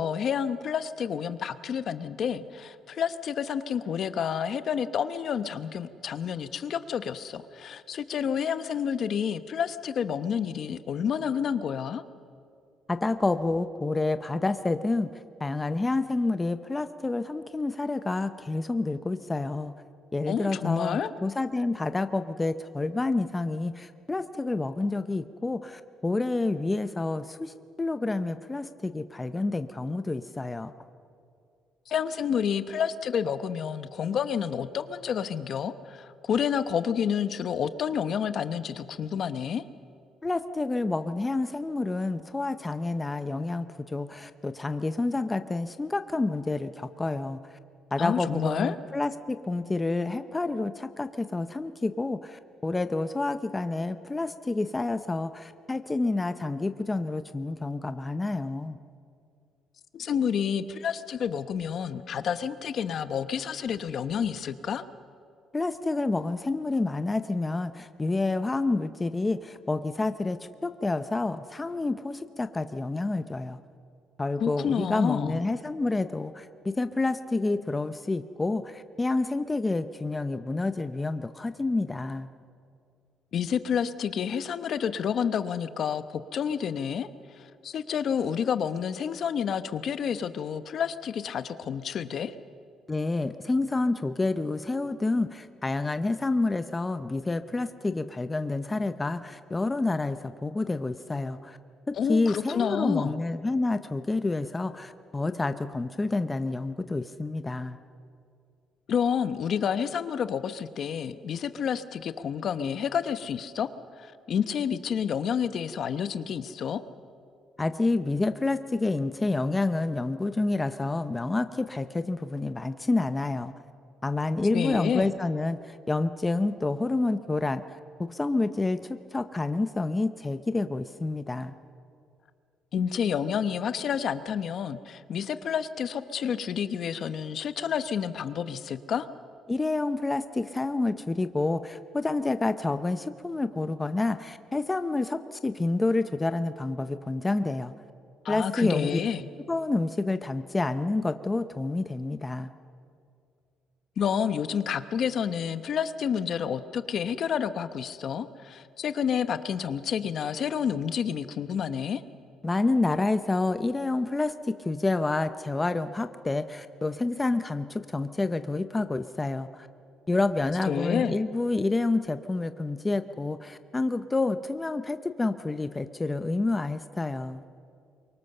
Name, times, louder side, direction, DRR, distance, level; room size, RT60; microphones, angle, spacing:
voice 1, 0.0-12.0 20.3-21.1 31.9-39.6 48.0-48.7 59.9-64.8 74.4-75.4 83.3-87.1 87.4-92.3 101.9-103.2 108.9-113.7 114.0-116.8 124.5-125.1 132.7-139.1 148.2-149.3 154.0-162.0 170.7-171.2, left 7 dB, 55° left, 12 dB, 0.9 m, -29 dB
voice 2, 12.9-15.1 15.4-19.7 20.1-30.7 40.2-47.4 47.9-58.8 65.5-73.6 74.2-82.3 92.9-101.6 102.1-107.8 117.6-123.5 124.0-127.6 128.0-128.8 129.1-131.5 139.5-147.7 148.3-149.0 149.5-152.5 162.4-169.7 170.1-177.4, left 2 dB, 15° left, 10 dB, 0.7 m, -28 dB
23.5 x 23.0 x 6.7 m, 2.4 s
cardioid pair, 120°, 0 cm